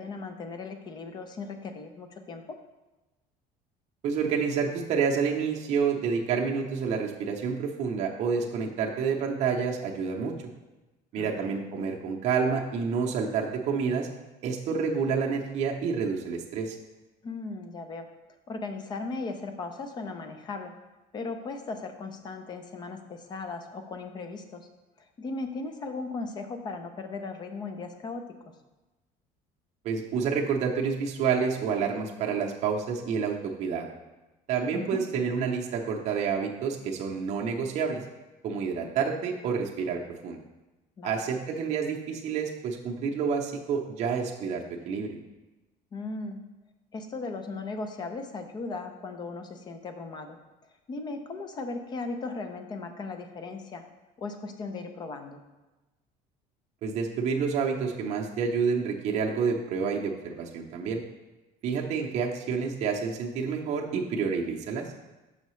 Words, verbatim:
¿Pueden mantener el equilibrio sin requerir mucho tiempo? Pues organizar tus tareas al inicio, dedicar minutos a la respiración profunda o desconectarte de pantallas ayuda mucho. Mira Ujú. también comer con calma y no saltarte comidas. Esto regula la energía y reduce el estrés. Mm, ya veo. Organizarme y hacer pausas suena manejable, pero cuesta ser constante en semanas pesadas o con imprevistos. Dime, ¿tienes algún consejo para no perder el ritmo en días caóticos? Pues usa recordatorios visuales o alarmas para las pausas y el autocuidado. También Ujú. puedes tener una lista corta de hábitos que son no negociables, como hidratarte o respirar profundo. Vale. Acepta que en días difíciles, pues cumplir lo básico ya es cuidar tu equilibrio. Mm, Esto de los no negociables ayuda cuando uno se siente abrumado. Dime, ¿cómo saber qué hábitos realmente marcan la diferencia o es cuestión de ir probando? Pues descubrir los hábitos que más te ayuden requiere algo de prueba y de observación también. Fíjate en qué acciones te hacen sentir mejor y priorízalas.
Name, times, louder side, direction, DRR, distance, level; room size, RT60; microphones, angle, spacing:
voice 1, 0.0-2.6 11.2-11.5 17.2-18.1 18.5-20.7 21.1-24.7 25.2-28.6 34.7-35.0 41.0-41.1 45.9-46.4 46.9-50.4 50.9-53.8 54.2-55.4, left 3 dB, 25° left, 7 dB, 0.5 m, -37 dB
voice 2, 4.0-10.3 11.1-14.1 14.4-16.8 29.8-33.9 34.5-38.0 38.4-40.4 41.0-45.2 56.8-61.0 61.6-64.9, right 6 dB, 45° right, 0 dB, 0.7 m, -29 dB
6.4 x 5.5 x 3.1 m, 1.1 s
cardioid pair, 160°, 17 cm